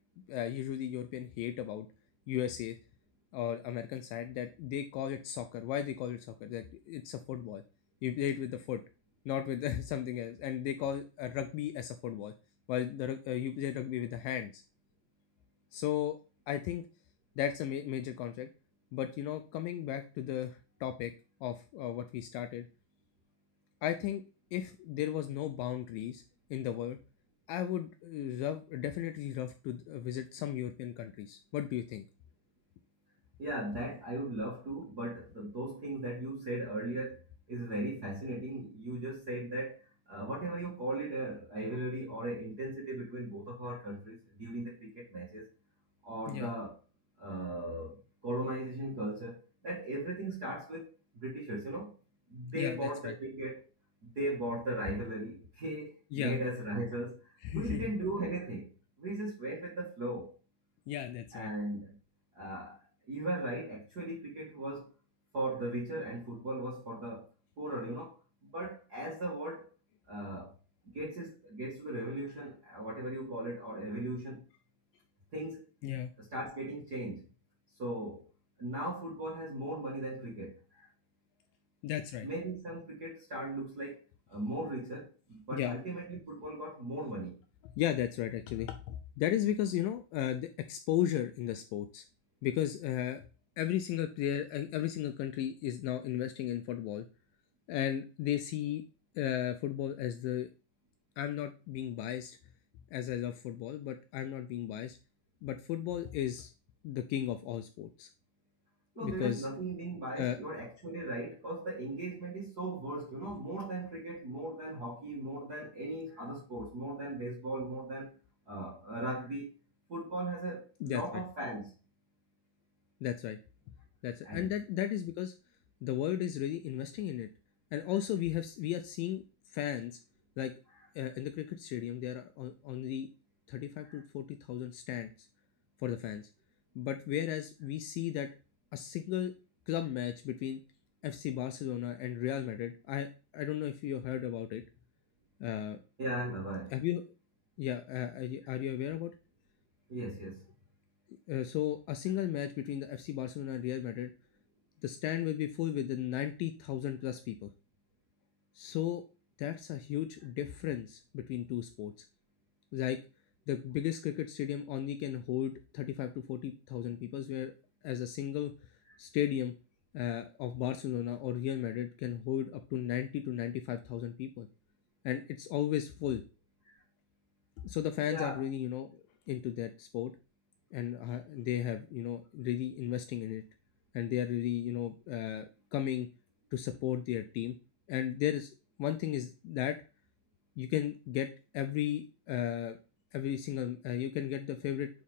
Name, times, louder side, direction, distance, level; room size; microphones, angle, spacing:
voice 1, 0.3-1.9 2.3-2.8 3.3-7.6 8.0-8.8 9.3-12.3 12.7-14.6 15.7-16.2 16.5-16.9 17.4-18.5 18.9-21.1 21.4-22.7 23.8-24.2 24.5-26.2 26.5-27.0 27.5-32.1 46.3-46.5 52.6-53.1 56.1-56.4 57.4-57.8 60.9-61.5 75.8-76.1 81.8-82.3 85.5-85.8 87.8-92.0 92.4-93.2 93.6-97.1 97.7-98.8 99.2-100.5 101.2-102.4 102.9-105.0 105.4-106.5 106.8-108.1 109.0-109.5 110.2-110.4 120.8-121.2 123.0-123.4 124.0-125.3 125.8-127.3 127.7-129.2 129.5-130.0 130.4-130.5 131.0-133.1 133.5-135.1 135.8-136.3 136.8-138.3 138.7-139.3 139.7-140.6 141.0-144.6 145.4-145.8 146.7-147.0 147.6-149.1 151.3-154.1 154.8-157.5 158.6-159.0 159.4-161.9 162.7-163.0 163.5-167.5 167.8-168.5 169.0-169.5 169.9-174.5 175.1-176.2 177.6-179.0 179.3-180.1 180.7-183.4 183.9-185.5 185.7-186.1 186.5-187.6 187.9-188.5 188.8-189.8 190.6-191.3 191.5-192.8 193.1-194.9, left 11 dB, 80° left, 2.0 m, -35 dB
voice 2, 33.4-37.2 37.5-45.5 46.0-46.8 47.2-50.9 51.1-51.9 52.3-53.6 54.0-58.7 59.0-60.4 61.3-62.0 62.3-62.8 63.1-64.9 65.3-67.3 67.6-68.1 68.4-69.7 70.1-70.5 70.9-74.4 75.3-75.6 76.2-77.2 77.8-78.3 78.6-80.9 82.2-84.0 84.3-87.4 109.0-118.2 118.5-119.5 119.9-121.7 124.2-124.5 133.8-134.0 146.0-146.7 149.9-150.4 178.1-178.4, right 1 dB, 45° right, 1.3 m, -38 dB
8.6 x 4.1 x 3.5 m
omnidirectional pair, 4.3 m